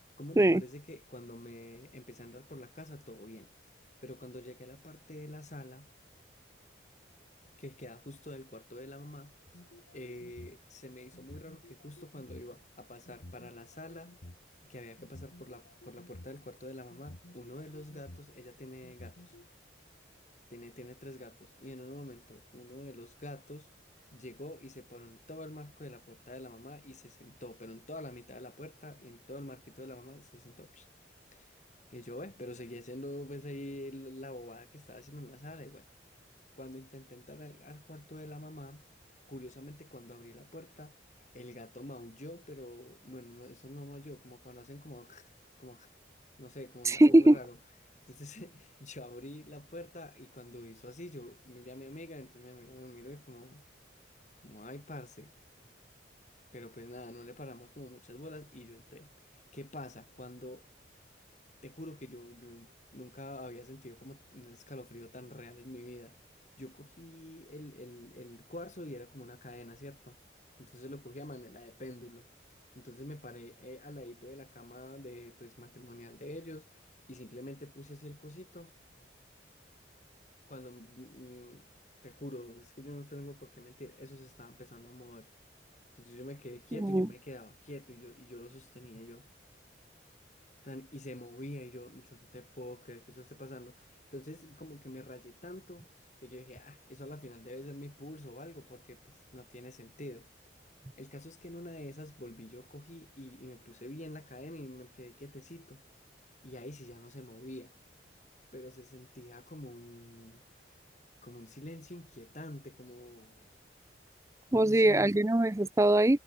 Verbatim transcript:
Como me Sí. parece que cuando me empecé a andar por la casa todo bien, pero cuando llegué a la parte de la sala, que queda justo del cuarto de la mamá, eh, se me hizo muy raro que justo cuando iba a pasar para la sala, que había que pasar por la, por la puerta del cuarto de la mamá, uno de los gatos, ella tiene gatos, tiene, tiene tres gatos, y en un momento uno de los gatos llegó y se paró en todo el marco de la puerta de la mamá y se sentó, pero en toda la mitad de la puerta, en todo el marquito de la mamá, se sentó. Y yo, eh, pero seguía haciendo pues ahí la bobada que estaba haciendo en la sala y bueno, cuando intenté entrar al, al cuarto de la mamá, curiosamente cuando abrí la puerta, el gato maulló, pero bueno, no, eso no maulló, como cuando hacen como, como, no sé, como algo muy raro. Entonces yo abrí la puerta y cuando hizo así, yo miré a mi amiga, entonces mi amiga me miró y como, como, ay, parce. Pero pues nada, no le paramos como muchas bolas y yo entré. ¿Qué pasa? Cuando, te juro que yo, yo nunca había sentido como un escalofrío tan real en mi vida. Yo cogí el, el, el cuarzo y era como una cadena, ¿cierto? Entonces lo cogí a manera de péndulo. Entonces me paré eh, al ladito de la cama de pues matrimonial de ellos y simplemente puse así el cosito. Cuando mm, te juro, es que yo no tengo por qué mentir, eso se estaba empezando a mover. Entonces yo me quedé quieto y yo me quedaba quieto y yo, y yo lo sostenía y yo, tan, y se movía y yo, yo no te puedo creer que eso esté pasando. Entonces como que me rayé tanto que yo dije, ah, eso a la final debe ser mi pulso o algo porque pues no tiene sentido. El caso es que en una de esas volví yo, cogí y, y me puse bien la cadena y me quedé quietecito. Y ahí sí ya no se movía, pero se sentía como un, como un silencio inquietante, como, Como no si sé. alguien hubiese estado ahí.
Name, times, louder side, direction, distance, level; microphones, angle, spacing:
voice 1, 0.2-3.5 4.0-5.9 7.6-9.4 9.9-14.1 14.6-19.3 20.5-23.7 24.1-30.9 31.3-31.5 31.9-35.9 36.6-38.8 39.3-41.0 41.3-45.3 45.6-45.9 46.4-47.6 48.1-53.7 54.4-55.3 56.5-60.7 61.6-66.1 66.6-70.2 70.6-72.3 72.8-78.7 80.5-81.7 82.0-85.3 86.0-89.3 90.6-95.9 96.2-100.3 101.0-105.8 106.4-107.7 108.5-110.4 111.2-113.5 114.5-115.2, left 1 dB, 40° left, 2.1 m, -47 dB
sound 1, 9.5-10.6 11.1-12.4 13.1-14.4 15.0-16.4 16.9-18.3 18.8-19.5, left 1 dB, 70° left, 2.0 m, -52 dB
voice 2, 46.9-47.4 86.8-87.1 114.5-116.2, right 1 dB, 15° right, 0.5 m, -22 dB
head